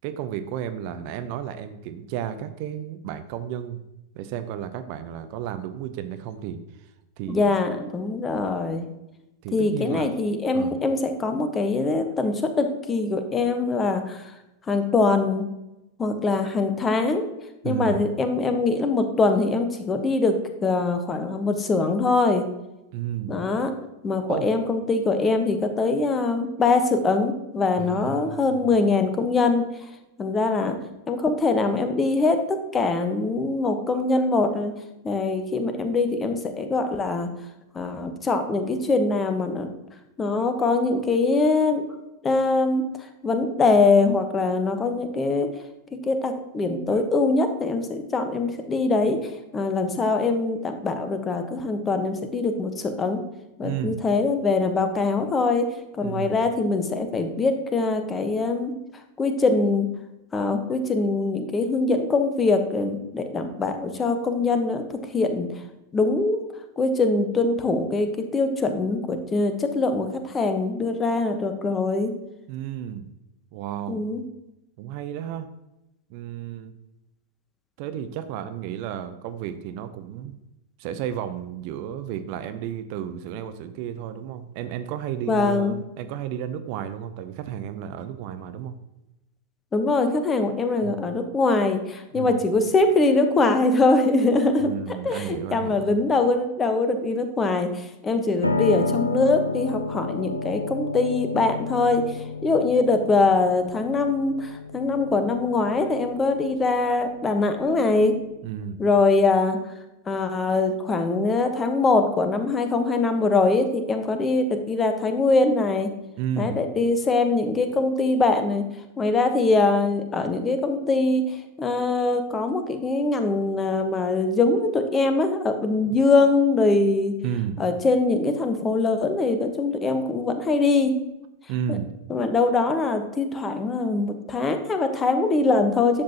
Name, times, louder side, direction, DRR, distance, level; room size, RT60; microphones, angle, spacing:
voice 1, 0.0-3.8 4.1-6.9 7.2-7.5 9.4-10.1 10.5-10.8 17.6-18.0 22.9-23.4 24.3-24.5 27.8-28.7 53.6-54.0 56.0-56.4 72.5-73.1 73.5-74.0 74.8-75.5 76.1-76.7 77.8-80.3 80.8-88.8 90.8-91.0 92.1-92.4 94.6-95.9 108.4-108.8 116.2-116.6 127.2-127.6 131.5-131.9, right 9 dB, 45° right, 10 dB, 0.6 m, -32 dB
voice 2, 7.3-8.9 9.5-14.3 14.7-15.5 16.0-17.2 17.6-20.3 20.6-22.5 23.3-23.7 24.0-29.7 30.2-30.8 31.1-34.7 35.0-37.3 37.7-39.7 40.2-41.8 42.2-42.8 43.2-45.5 46.0-53.2 53.6-58.7 59.2-59.9 60.3-65.5 65.9-66.4 66.8-72.1 73.9-74.2 85.3-85.7 89.7-102.0 102.4-108.2 108.8-109.6 110.1-115.9 116.4-118.7 119.0-127.2 127.6-131.0 131.7-131.8 132.1-136.0, left 3 dB, 20° left, 7 dB, 1.1 m, -23 dB
Piano, 98.4-108.4, left 3 dB, 85° left, 0.6 m, -31 dB
11.0 x 7.5 x 2.9 m, 0.91 s
figure-of-eight pair, 90°, 0 cm